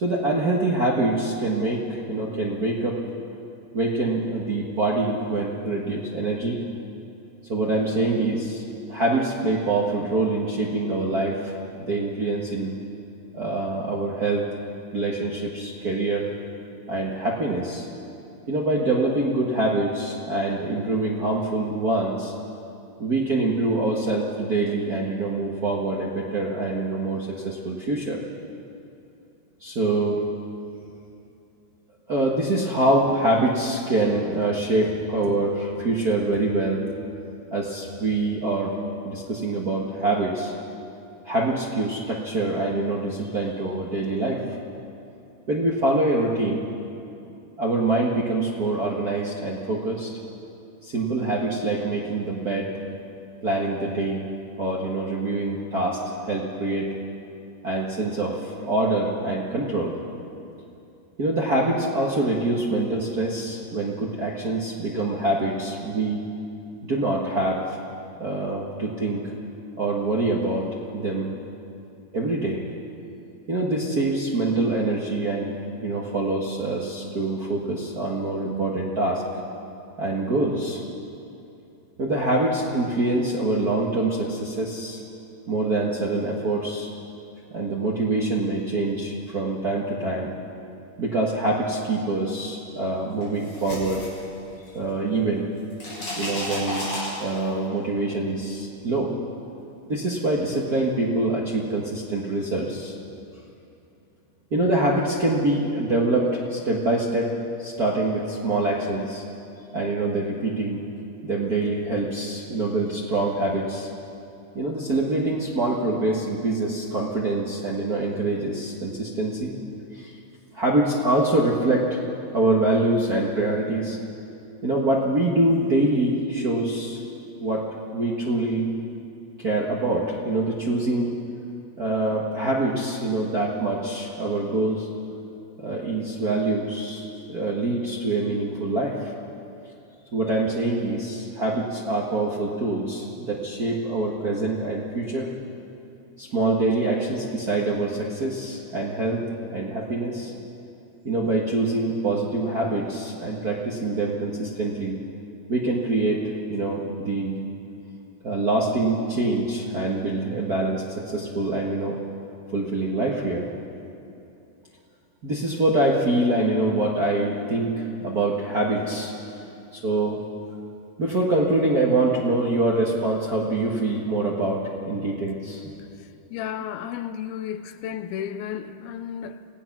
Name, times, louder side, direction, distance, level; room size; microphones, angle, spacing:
voice 1, 0.0-3.0 3.7-6.6 7.5-8.6 8.9-11.5 11.8-12.7 13.3-14.5 14.9-16.3 16.9-17.9 18.5-22.3 23.0-28.2 29.6-30.2 32.1-36.8 37.5-38.7 39.0-40.5 41.2-44.4 45.5-46.6 47.6-50.1 50.8-52.7 53.4-54.2 54.6-56.9 57.6-59.9 61.2-66.2 66.8-67.8 68.2-69.3 69.8-70.7 70.9-71.3 72.1-72.6 73.5-75.6 75.8-79.2 80.0-80.8 82.0-85.0 85.5-86.9 87.5-90.3 91.0-94.1 94.7-95.5 96.2-96.9 97.2-99.1 99.9-102.9 104.5-107.3 107.6-109.2 109.7-110.8 111.2-113.9 114.5-119.6 119.9-120.1 120.5-122.0 122.3-124.0 124.6-127.0 127.4-127.6 127.9-128.6 129.4-131.1 131.8-134.9 135.6-139.1 140.1-145.3 146.2-149.2 149.5-150.3 151.0-155.0 155.5-156.2 156.5-157.4 158.2-162.0 162.5-163.5 165.2-169.1 169.7-170.2 171.0-175.6, right 2 dB, 65° right, 0.9 m, -25 dB
sound 1, 93.2-94.9 95.2-97.6, left 1 dB, 30° left, 7.4 m, -33 dB
voice 2, 176.0-179.5, left 9 dB, 80° left, 2.5 m, -33 dB
27.5 x 16.5 x 6.1 m
omnidirectional pair, 4.5 m